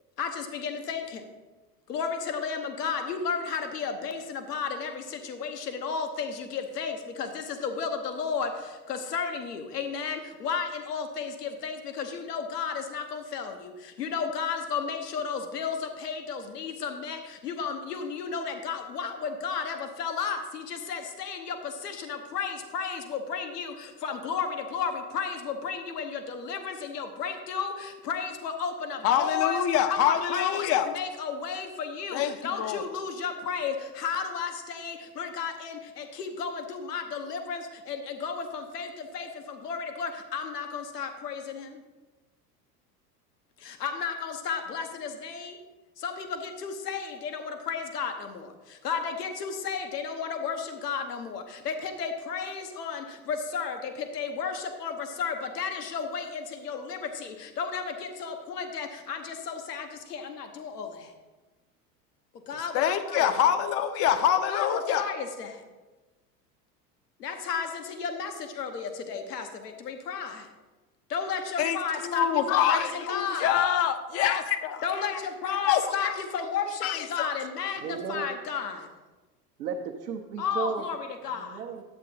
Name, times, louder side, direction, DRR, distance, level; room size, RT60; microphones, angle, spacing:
voice 1, 0.2-1.3 1.9-41.8 43.6-45.6 46.0-61.1 62.3-63.3 64.5-65.6 67.2-70.5 71.1-73.5 74.8-78.9 80.4-81.6, left 6 dB, 75° left, 6 dB, 1.0 m, -33 dB
voice 2, 29.0-30.9 32.1-32.8 62.5-65.0 71.6-71.8 72.0-74.8 75.1-75.2 75.7-76.1 76.8-77.3, left 9 dB, 30° left, 11 dB, 0.6 m, -25 dB
voice 3, 77.8-78.3 79.6-80.8 81.3-81.8, right 5 dB, 70° right, 0 dB, 0.9 m, -34 dB
11.0 x 8.2 x 2.8 m, 1.2 s
figure-of-eight pair, 80°, 48 cm